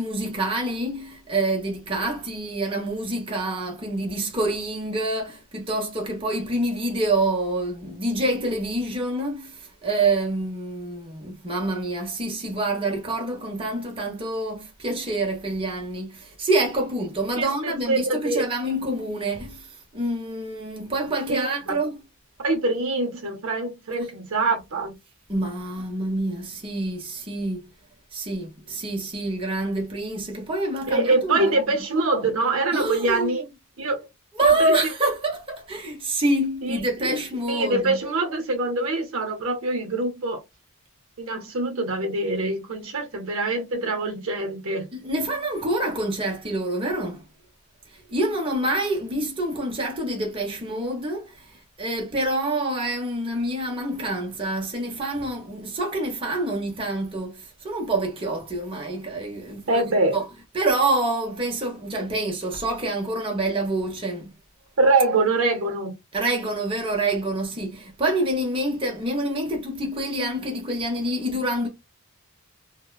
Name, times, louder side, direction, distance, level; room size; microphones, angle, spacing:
voice 1, 0.0-22.0 24.0-24.1 25.3-27.7 28.1-31.7 32.7-33.4 34.4-38.0 44.9-47.2 47.9-59.9 60.1-60.2 60.5-64.3 66.1-71.7, right 2 dB, 25° right, 0.8 m, -27 dB
voice 2, 17.3-18.5 21.3-21.8 22.4-24.9 30.9-33.4 33.8-34.1 34.4-34.8 36.6-37.1 37.5-40.4 41.2-44.9 59.7-60.2 64.8-65.9, right 2 dB, 65° right, 0.8 m, -24 dB
2.8 x 2.1 x 2.3 m
head